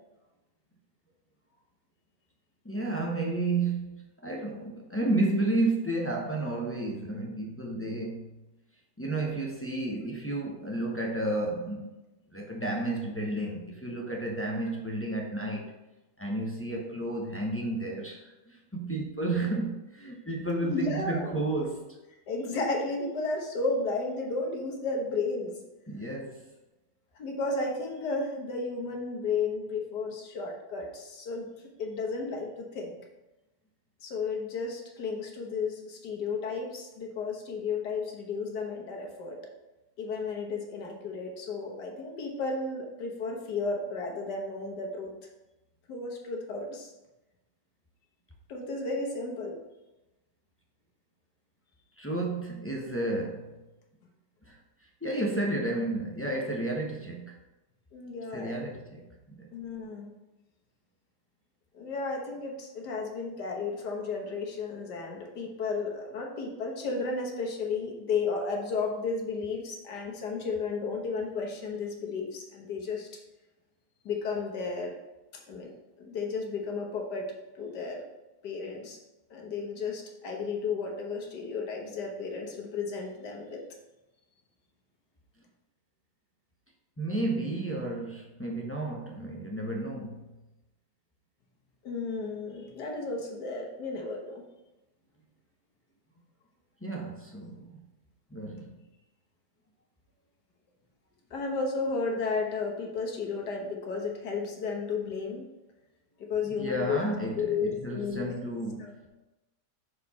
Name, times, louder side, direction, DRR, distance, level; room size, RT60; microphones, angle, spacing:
voice 1, 2.6-8.3 9.0-11.9 12.3-15.7 16.2-21.9 25.9-26.4 52.0-53.6 54.4-54.6 55.0-57.3 58.3-59.0 59.4-59.5 87.0-90.3 96.8-97.8 98.3-98.8 106.5-109.0, right 2 dB, 15° left, -2 dB, 0.6 m, -32 dB
voice 2, 20.6-21.3 22.3-25.6 27.2-31.5 31.8-32.9 34.0-39.4 40.0-45.1 45.9-46.9 48.5-49.6 57.9-58.6 59.5-60.1 61.7-73.1 74.1-75.0 75.3-78.0 78.4-79.0 79.3-83.6 91.8-94.4 101.3-105.5 106.2-107.1 107.4-108.3 108.8-109.1, left 4 dB, 80° left, 0 dB, 1.8 m, -33 dB
6.5 x 4.8 x 4.1 m, 1.0 s
omnidirectional pair, 1.8 m